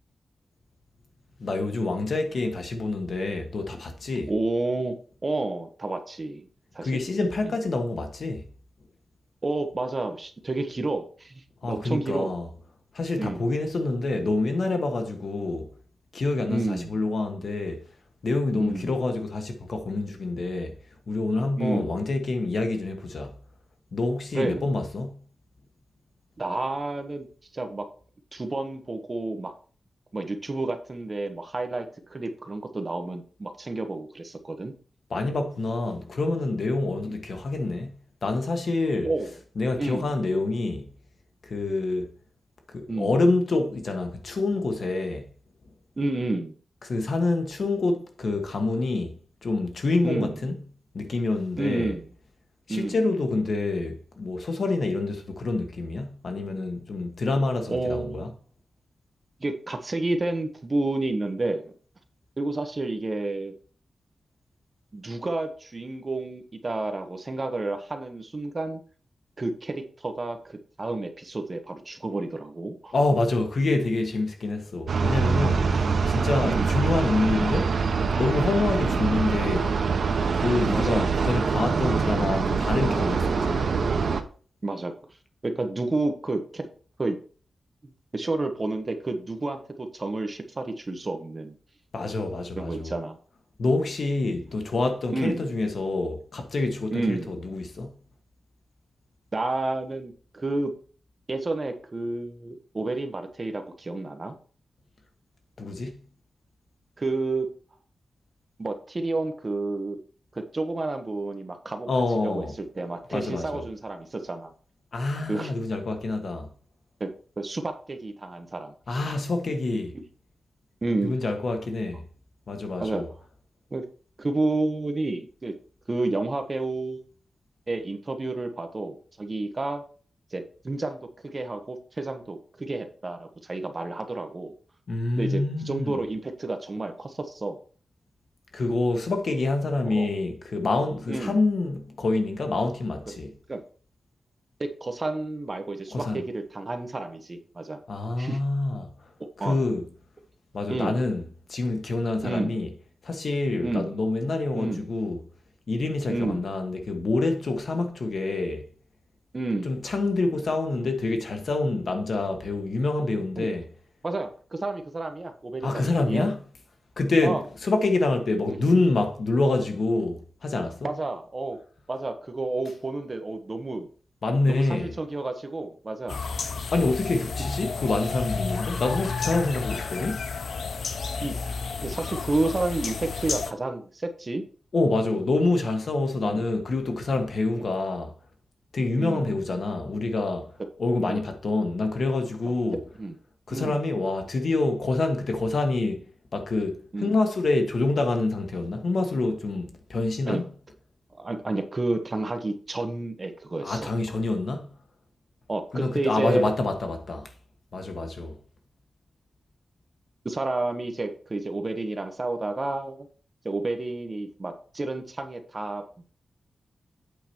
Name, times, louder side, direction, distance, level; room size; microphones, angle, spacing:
voice 1, 1.4-4.3 6.8-8.5 11.6-12.5 12.9-15.7 16.1-17.8 18.2-20.8 21.1-23.3 23.9-25.2 35.1-39.1 39.5-40.9 41.4-42.1 42.7-45.3 46.8-50.6 50.9-51.9 52.7-58.3 72.9-77.8 78.2-79.8 80.3-83.6 91.9-92.9 93.6-97.9 105.6-106.0 111.9-112.5 113.1-113.6 114.9-116.5 118.9-119.9 121.0-122.0 122.5-123.1 134.9-136.0 138.5-143.3 145.9-146.2 147.9-148.9 149.4-149.9 150.5-151.2 151.5-152.7 153.0-155.2 155.7-158.6 159.6-163.7 165.6-166.4 167.0-170.9 174.2-174.9 176.7-180.2 184.7-188.1 188.7-192.8 193.5-196.0 196.3-200.5 203.6-204.7 205.7-207.3 207.7-208.4, left 2 dB, 60° left, 1.4 m, -27 dB
voice 2, 4.3-6.5 6.7-7.0 7.4-7.5 9.4-12.3 13.2-13.4 16.5-17.0 18.5-18.9 21.6-22.0 24.3-24.6 26.4-27.3 27.5-27.8 28.3-29.5 30.1-34.7 39.0-39.3 39.8-40.1 42.9-43.1 46.0-46.6 50.0-50.4 51.6-52.1 52.7-53.0 57.7-58.3 59.4-61.7 62.4-63.5 64.9-68.8 69.4-72.9 75.8-76.0 76.4-76.7 78.8-79.0 80.7-81.1 84.6-84.9 85.4-86.7 87.0-87.2 87.8-91.5 92.6-93.2 95.1-95.5 96.9-97.3 99.3-100.7 101.3-104.3 107.0-107.5 108.6-110.0 110.3-111.9 112.2-112.4 112.7-114.5 115.3-115.5 117.0-118.7 120.8-121.1 122.8-123.0 123.7-123.8 124.2-125.5 125.9-127.0 127.7-129.8 130.3-131.0 131.3-134.5 135.2-137.6 139.9-140.1 141.1-141.4 143.5-143.6 144.6-147.8 148.2-148.4 149.2-149.6 150.7-151.0 152.2-152.6 153.6-154.0 154.5-154.9 156.1-156.5 159.3-159.8 163.4-163.5 164.0-165.8 166.1-166.3 167.2-167.4 168.5-168.6 170.8-171.6 171.9-173.9 174.5-176.2 181.2-184.4 186.2-186.4 189.0-189.3 191.0-191.2 193.0-193.1 193.5-193.8 196.9-197.1 200.3-200.4 201.2-203.9 205.5-206.5 207.9-208.0 210.2-213.1 213.4-216.1, right 2 dB, 30° right, 1.1 m, -30 dB
sound 1, 74.9-84.2, right 5 dB, 75° right, 0.8 m, -24 dB
sound 2, 176.1-183.5, left 5 dB, 80° left, 0.7 m, -31 dB
8.5 x 4.9 x 4.5 m
wide cardioid pair, 135°, 0 cm